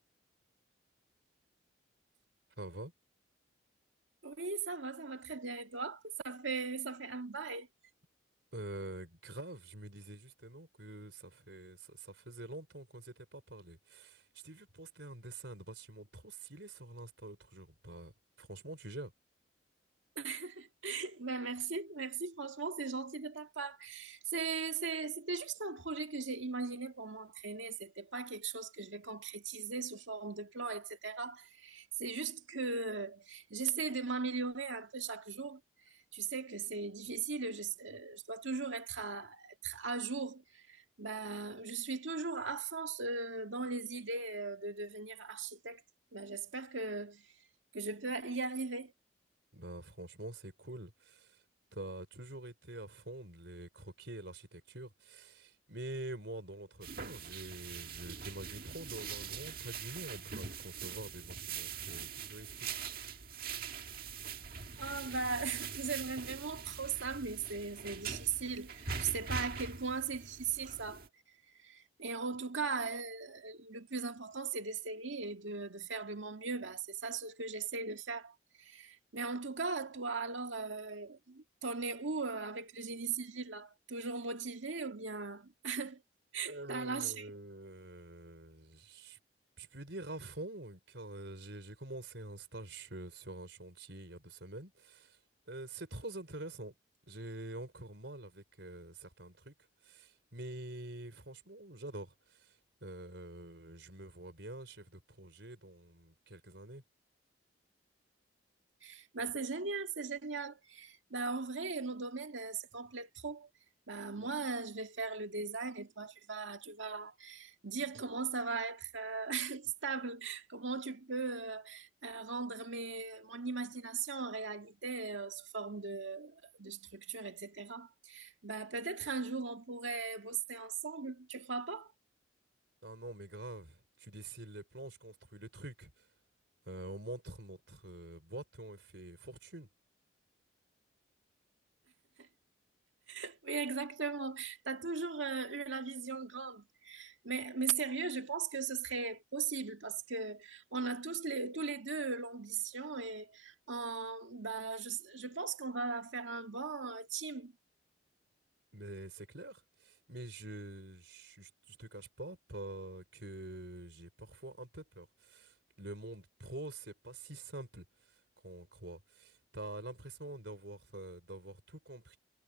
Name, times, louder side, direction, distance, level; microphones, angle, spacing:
voice 1, 2.6-2.9 8.5-18.1 18.4-19.1 49.5-51.4 51.7-62.7 86.5-89.2 89.6-95.2 95.5-96.7 97.1-99.5 99.8-102.5 102.8-106.8 132.8-136.0 136.7-139.7 158.7-167.8 168.4-172.2, right 2 dB, 70° right, 4.4 m, -46 dB
voice 2, 4.2-7.7 20.2-35.6 36.1-45.8 46.1-47.3 47.7-48.9 64.8-71.1 71.6-86.0 86.3-87.3 108.8-113.5 113.9-131.9 142.2-142.3 143.1-157.5, right 4 dB, 85° right, 1.9 m, -38 dB
sound 1, 56.8-71.1, right 6 dB, 50° right, 1.9 m, -43 dB
head